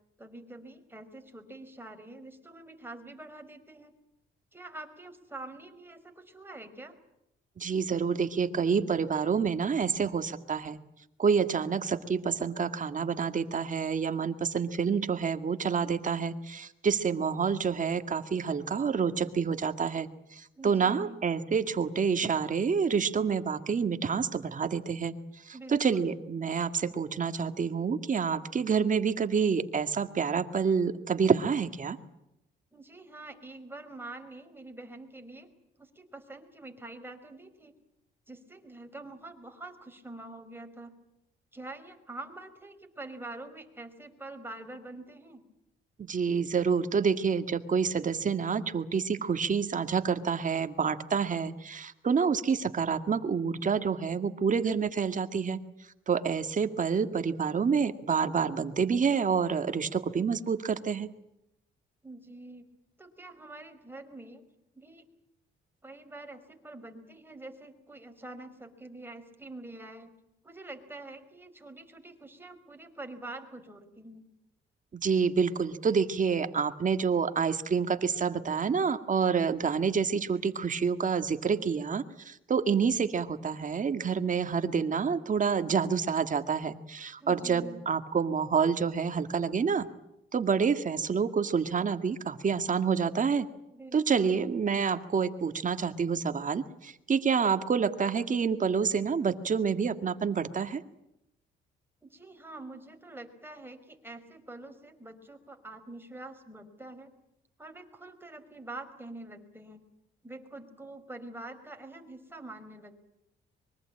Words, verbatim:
कभी कभी ऐसे छोटे इशारे रिश्तों में मिठास भी बढ़ा देते हैं। क्या आपके सामने भी ऐसा कुछ हुआ है क्या? जी, ज़रूर देखिए कई परिवारों में ना ऐसे हो सकता है। कोई अचानक सबकी पसंद का खाना बना देता है या मनपसंद फ़िल्म जो है वो चला देता है, जिससे माहौल जो है काफ़ी हल्का और रोचक भी हो जाता है। तो जी। ना ऐसे छोटे इशारे रिश्तों में वाक़ई मिठास तो बढ़ा देते हैं। तो बिल्कुल। चलिए मैं आपसे पूछना चाहती हूँ कि आपके घर में भी कभी ऐसा प्यारा पल कभी रहा है क्या? जी हाँ, एक बार माँ ने मेरी बहन के लिए उसकी पसंद की मिठाई लाकर दी थी, जिससे घर का माहौल बहुत खुशनुमा हो गया था। क्या ये आम बात है कि परिवारों में ऐसे पल बार बार बनते हैं? जी, ज़रूर। तो देखिए, जब कोई सदस्य ना छोटी-सी खुशी साझा करता है, बाँटता है, तो ना उसकी सकारात्मक ऊर्जा जो है, वो पूरे घर में फैल जाती है। तो ऐसे पल परिवारों में बार-बार बनते भी हैं और रिश्तों को भी मजबूत करते हैं। जी, तो क्या हमारे घर में भी कई बार ऐसे पल बनते हैं, जैसे कोई अचानक सबके लिए आइसक्रीम ले आए। मुझे लगता है कि ये छोटी छोटी खुशियां पूरे परिवार को जोड़ती हैं। जी, बिल्कुल। तो देखिए, आपने जो आइसक्रीम का किस्सा बताया ना और गाने जैसी छोटी खुशियों का ज़िक्र किया, तो इन्हीं से क्या होता है, घर में हर दिन ना थोड़ा जादू-सा आ जाता है। और जी। जब आपको माहौल जो है हल्का लगे ना, तो बड़े फैसलों को सुलझाना भी काफ़ी आसान हो जाता है। तो बिल्कुल। चलिए, मैं आपको एक पूछना चाहती हूँ सवाल कि क्या आपको लगता है कि इन पलों से ना बच्चों में भी अपनापन बढ़ता है? जी हाँ, मुझे तो लगता है कि ऐसे पलों से बच्चों का आत्मविश्वास बढ़ता है और वे खुलकर अपनी बात कहने लगते हैं। वे खुद को परिवार का अहम हिस्सा मानने लगते हैं।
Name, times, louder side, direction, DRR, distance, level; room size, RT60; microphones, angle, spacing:
voice 1, 0.2-3.9 4.5-7.0 20.6-21.3 25.5-26.2 32.7-35.5 35.8-37.7 38.3-41.0 41.5-45.4 62.0-62.7 63.0-64.4 64.7-65.0 65.8-70.1 70.4-74.3 87.2-87.8 93.7-94.4 102.0-107.1 107.6-109.8 110.2-113.0, right 2 dB, 10° right, 5 dB, 4.7 m, -46 dB
voice 2, 7.6-10.8 11.2-32.0 46.0-55.6 56.1-61.1 74.9-89.9 90.3-93.5 93.9-100.8, right 6 dB, 40° right, 9 dB, 2.0 m, -28 dB
24.5 x 23.5 x 8.8 m, 0.84 s
cardioid pair, 90°, 20 cm